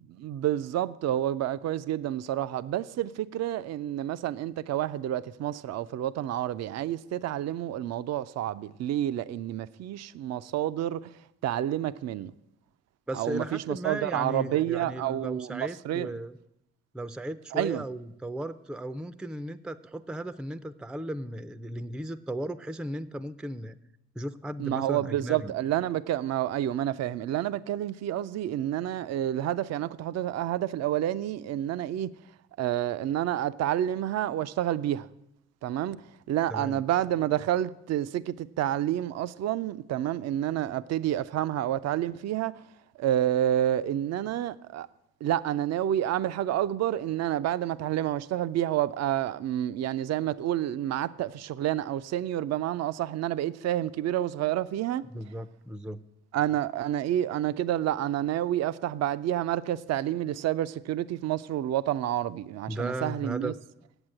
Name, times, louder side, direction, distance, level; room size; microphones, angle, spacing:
voice 1, 0.1-11.1 11.4-12.3 13.1-16.1 17.5-17.8 24.6-32.1 32.6-35.1 35.6-36.0 36.3-42.6 43.0-44.9 45.2-55.0 56.3-63.5, right 12 dB, 60° right, 0.5 m, -29 dB
voice 2, 13.1-16.4 16.9-23.8 24.2-25.5 36.5-36.8 55.0-56.0 62.7-63.5, right 1 dB, 5° right, 0.4 m, -36 dB
8.0 x 8.0 x 8.9 m
cardioid pair, 90°, 30 cm